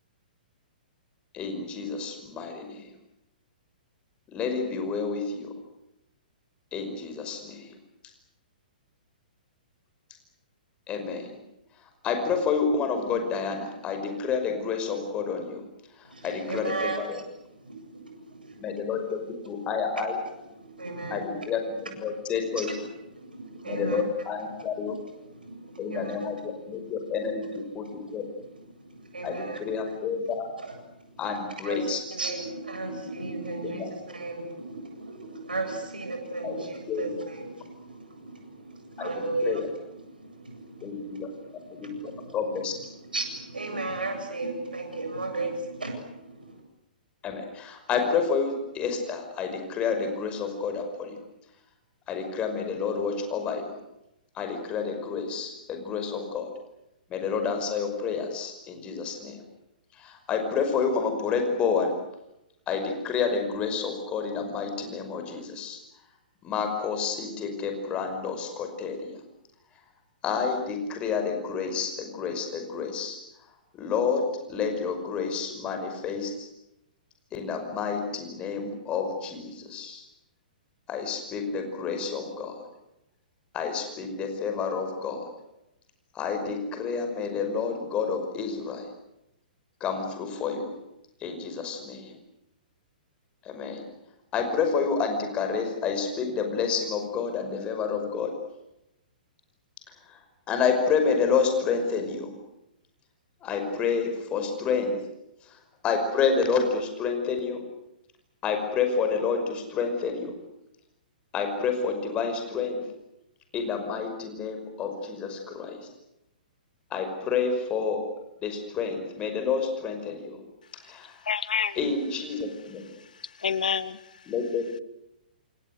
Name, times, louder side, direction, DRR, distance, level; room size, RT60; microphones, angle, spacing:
voice 1, 1.3-2.9 4.3-5.5 6.7-7.7 10.9-11.4 12.0-15.7 16.0-17.2 18.6-20.2 21.1-21.6 21.9-22.7 23.6-25.0 25.8-27.5 27.8-27.9 28.1-28.2 29.2-30.5 31.2-32.0 33.7-33.9 36.4-36.5 36.9-37.0 39.0-39.1 39.4-39.7 40.8-41.3 41.8-42.7 47.2-51.2 52.1-53.8 54.3-56.5 57.1-59.4 59.9-61.9 62.7-65.8 66.4-69.2 70.2-73.2 73.7-76.5 77.3-80.1 80.9-82.6 83.5-85.3 86.1-88.9 89.8-90.7 91.2-92.2 93.4-93.9 94.3-98.3 100.1-100.2 100.5-102.3 103.4-105.0 105.4-107.6 108.4-110.3 111.3-112.9 113.5-115.9 116.9-118.0 118.4-120.4 120.8-121.2 121.8-122.9 124.3-124.8, left 5 dB, 20° left, 5 dB, 5.6 m, -29 dB
voice 2, 16.0-19.6 20.5-21.4 21.9-31.3 31.6-46.6, right 2 dB, 75° right, 4 dB, 8.0 m, -37 dB
voice 3, 121.2-121.9 123.0-124.3, left 7 dB, 60° left, 19 dB, 1.0 m, -29 dB
28.0 x 27.5 x 6.8 m, 0.87 s
figure-of-eight pair, 115°, 5 cm